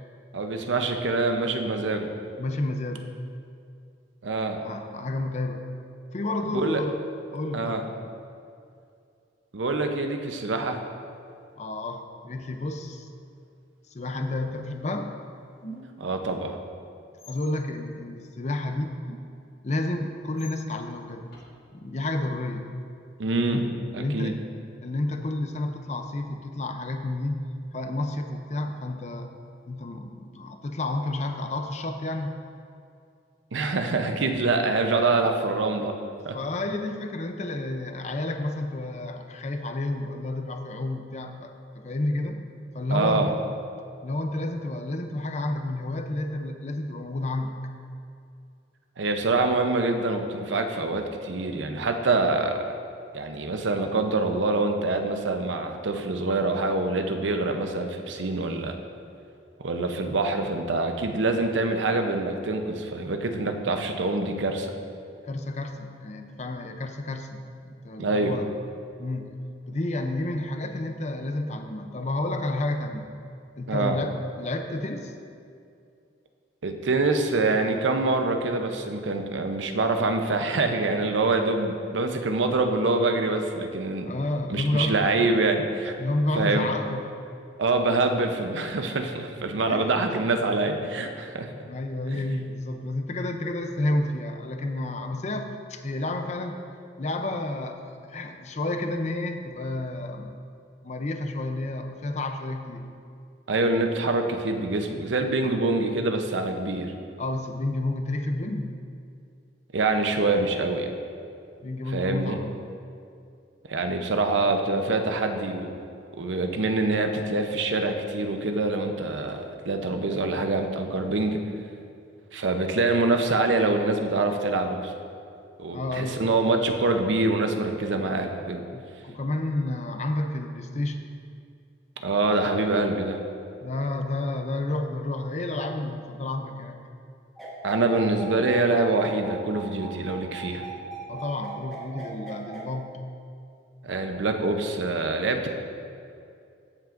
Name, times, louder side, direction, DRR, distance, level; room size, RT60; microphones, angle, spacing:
voice 1, 0.3-2.1 4.2-4.6 6.5-6.8 7.5-7.8 9.5-10.8 16.0-16.6 23.2-23.6 24.1-24.4 33.5-36.0 36.2-36.4 42.9-43.3 49.0-52.6 53.1-58.8 59.6-64.7 68.0-68.4 73.7-74.0 76.6-84.1 84.5-86.0 86.4-86.7 87.6-91.5 92.1-92.2 103.5-106.9 109.7-110.9 111.9-112.4 113.7-115.7 116.2-121.4 122.3-124.9 125.6-128.6 132.0-133.2 137.6-140.7 143.8-145.5, right 3 dB, 85° right, 5 dB, 0.7 m, -25 dB
voice 2, 2.4-3.1 4.6-5.6 6.1-7.0 7.3-7.8 11.6-13.1 13.9-15.1 17.3-18.9 19.6-21.3 21.7-22.7 23.4-24.4 24.8-27.4 27.7-29.3 29.7-32.3 36.3-42.4 42.7-43.3 44.0-47.5 65.3-68.5 69.0-69.3 69.7-73.1 73.6-75.1 84.0-85.0 86.0-87.1 89.7-90.2 91.5-96.6 97.0-97.8 98.1-100.3 100.8-102.9 105.4-105.5 107.2-108.7 111.6-112.5 113.8-114.1 125.7-126.3 128.7-131.1 133.6-136.8 141.1-143.0, left 2 dB, 40° left, 6 dB, 0.5 m, -30 dB
sound 1, 15.6-16.1 17.2-17.4 19.1-19.5 20.4-20.5 21.3-21.4, right 1 dB, 55° left, 1.9 m, -43 dB
sound 2, 137.4-142.6, right 4 dB, ahead, 1.8 m, -38 dB
14.5 x 5.9 x 2.5 m, 2.4 s
head